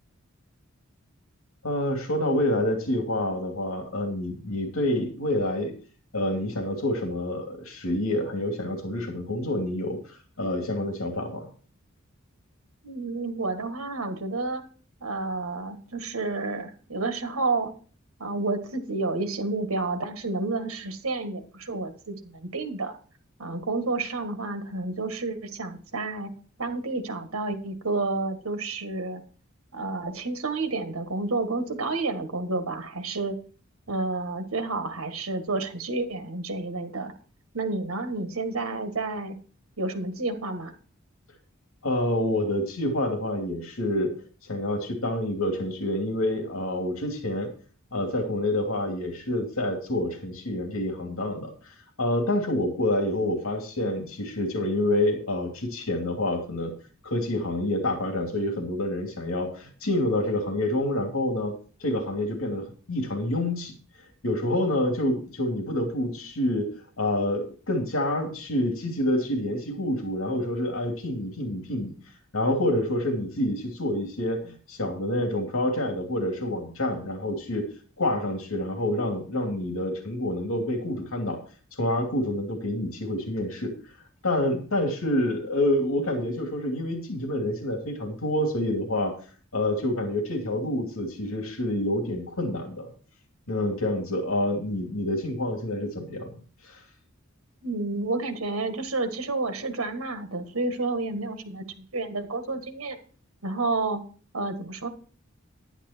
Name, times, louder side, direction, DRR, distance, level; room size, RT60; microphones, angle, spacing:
voice 1, 1.6-5.7 6.1-11.5 41.8-44.1 44.4-47.5 47.9-56.7 57.0-61.5 61.8-63.7 64.2-66.7 67.0-71.9 72.3-77.6 78.0-81.4 81.7-83.7 84.2-89.1 89.5-92.9 93.5-96.3 96.6-96.8, left 1 dB, 75° left, 4 dB, 2.8 m, -27 dB
voice 2, 12.8-14.6 15.0-17.7 18.2-22.9 23.4-26.3 26.6-29.2 29.7-33.4 33.9-37.1 37.5-39.3 39.8-40.7 97.6-103.0 103.4-104.0 104.3-104.9, right 3 dB, 80° right, 8 dB, 1.7 m, -30 dB
10.5 x 10.0 x 4.4 m, 0.40 s
head